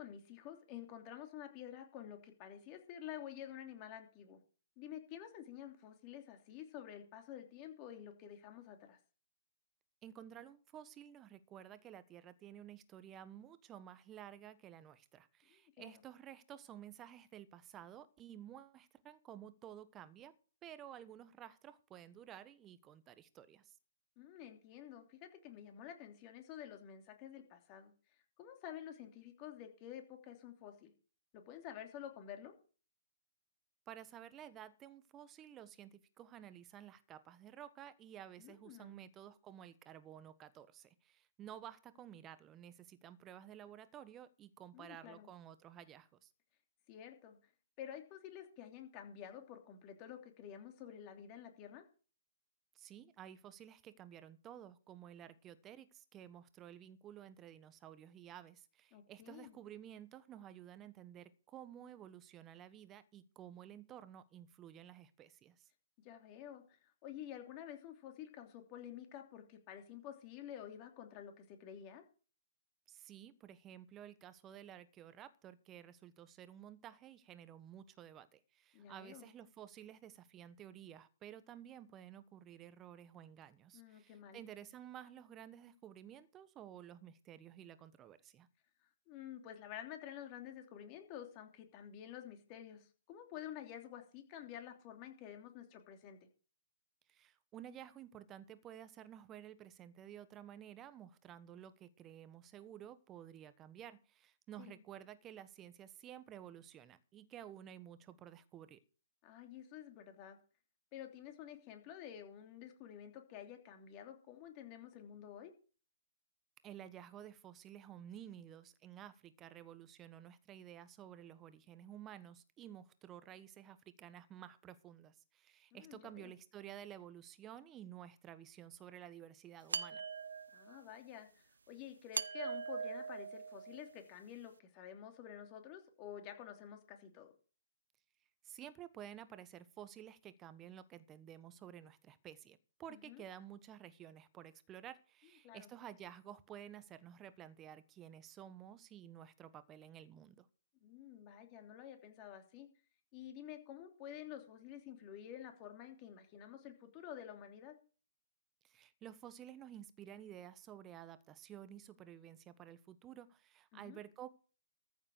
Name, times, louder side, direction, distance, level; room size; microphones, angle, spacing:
voice 1, 0.0-4.4 4.8-9.0 15.5-15.9 24.2-27.9 28.4-30.9 31.3-32.5 38.4-39.1 44.7-45.3 46.9-47.4 47.8-51.8 58.9-59.6 66.0-72.0 78.7-79.3 83.7-84.4 89.1-96.2 104.6-104.8 109.2-110.4 110.9-115.5 125.7-126.3 130.5-137.3 142.9-143.2 145.4-145.7 150.8-152.7 153.1-157.7 163.7-164.0, left 10 dB, 35° left, 3.0 m, -50 dB
voice 2, 10.0-20.3 20.6-23.8 33.9-46.3 52.7-65.7 72.9-88.5 97.1-108.8 116.6-130.0 138.4-150.5 158.6-164.3, right 10 dB, 20° right, 1.2 m, -53 dB
sound 1, 129.7-130.8 132.1-134.0, right 5 dB, 75° right, 0.5 m, -41 dB
14.0 x 7.4 x 6.6 m
figure-of-eight pair, 125°, 0 cm